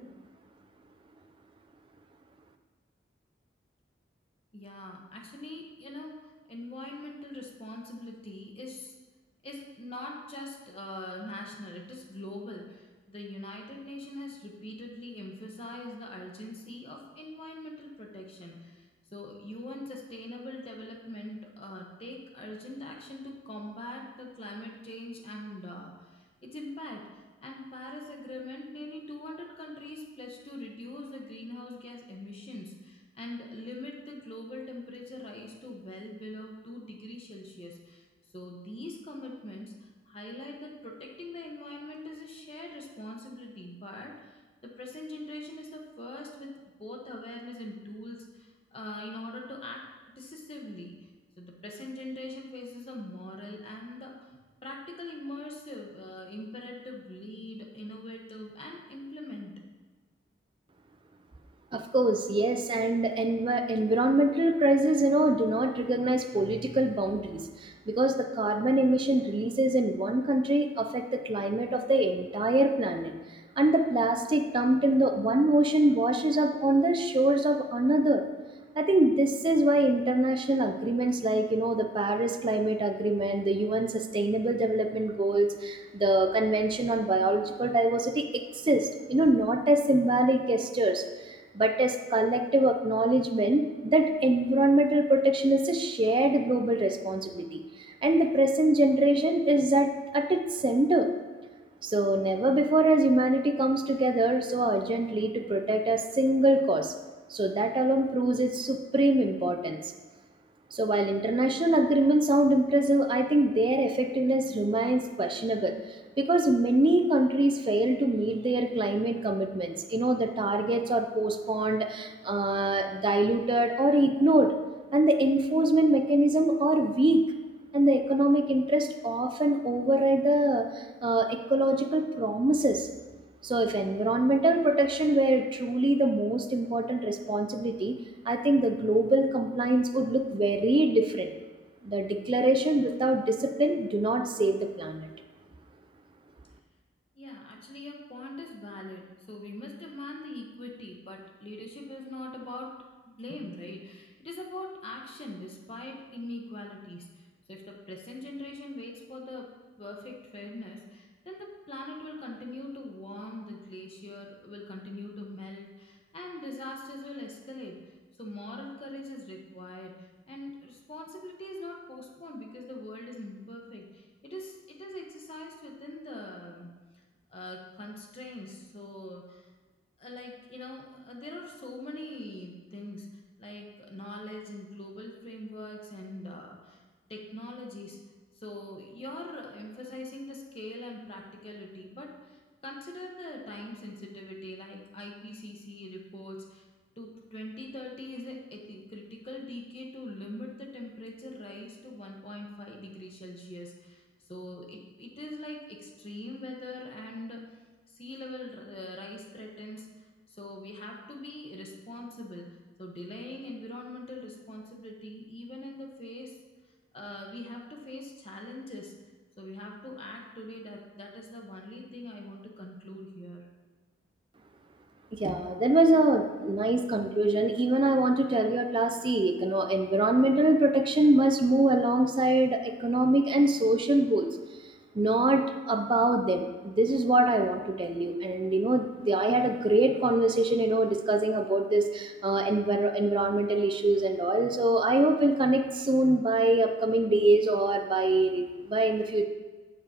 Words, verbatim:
Yeah, actually, you know, environmental responsibility is is not just uh, national; it is global. The United Nations has repeatedly emphasized the urgency of environmental protection. So, U N Sustainable Development uh, take urgent action to combat the climate change and uh, its impact. And Paris Agreement, nearly two hundred countries pledged to reduce the greenhouse gas emissions and limit the global temperature rise to well below two degrees Celsius. So, these commitments highlight that protecting the environment is a shared responsibility, but the present generation is the first with both awareness and tools uh, in order to act decisively. So, the present generation faces a moral and the practical immersive uh, imperative lead, innovative, and implement. Of course, yes, and envi- environmental crises, you know, do not recognize political boundaries because the carbon emission releases in one country affect the climate of the entire planet, and the plastic dumped in the one ocean washes up on the shores of another. I think this is why international agreements like you know the Paris Climate Agreement, the U N Sustainable Development Goals, the Convention on Biological Diversity exist. You know, not as symbolic gestures but as collective acknowledgement that environmental protection is a shared global responsibility and the present generation is at, at its center. So, never before has humanity comes together so urgently to protect a single cause. So, that alone proves its supreme importance. So, while international agreements sound impressive, I think their effectiveness remains questionable because many countries fail to meet their climate commitments. You know, the targets are postponed, uh, diluted, or ignored, and the enforcement mechanism are weak. And the economic interest often override the uh, ecological promises. So, if environmental protection were truly the most important responsibility, I think the global compliance would look very different. The declaration without discipline do not save the planet. Yeah, actually, your point is valid. So we must demand the equity, but leadership is not about blame, right? It is about action despite inequalities. So if the present generation waits for the perfect fairness, then the planet will continue to warm, the glacier will continue to melt, and disasters will escalate. So moral courage is required, and responsibility is not postponed because the world is imperfect. It is it is exercised within the uh, constraints. So uh, like you know uh, there are so many things like knowledge and global frameworks and uh, technologies. So you're emphasizing the scale and practicality, but consider the time sensitivity. Like I P C C reports to twenty thirty is a eti- critical decade to limit the temperature rise to one point five degrees Celsius. So it, it is like extreme weather and sea level uh, rise threatens. So we have to be responsible. So delaying environmental responsibility even in the face uh, we have to face challenges. So we have to act today. That that is the only thing I want to conclude here. Yeah, that was a nice conclusion. Even I want to tell you at last, see, you know, environmental protection must move alongside economic and social goals, not above them. This is what I want to tell you. And you know, the, I had a great conversation, you know, discussing about this uh, envir- environmental issues and all. So I hope we'll connect soon by upcoming days or by by in the future.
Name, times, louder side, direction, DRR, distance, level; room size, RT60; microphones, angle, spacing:
voice 1, 4.5-8.9 9.4-18.9 19.1-27.0 27.4-38.0 38.3-46.5 46.8-49.8 50.2-50.9 51.4-59.5 147.1-152.7 153.1-159.5 159.8-176.7 177.3-179.5 180.0-186.8 187.1-188.0 188.3-196.7 197.0-204.0 204.3-207.4 207.9-212.5 212.8-216.4 216.9-218.9 219.4-223.5, left 1 dB, 30° left, 1 dB, 1.2 m, -43 dB
voice 2, 61.7-73.1 73.6-78.2 78.8-101.1 101.8-107.0 107.3-109.8 110.7-124.5 124.9-127.2 127.7-132.9 133.4-137.9 138.3-141.3 141.8-145.1 225.1-234.3 234.9-249.2, right 1 dB, 25° right, 6 dB, 0.4 m, -24 dB
12.0 x 6.8 x 2.9 m, 1.3 s
head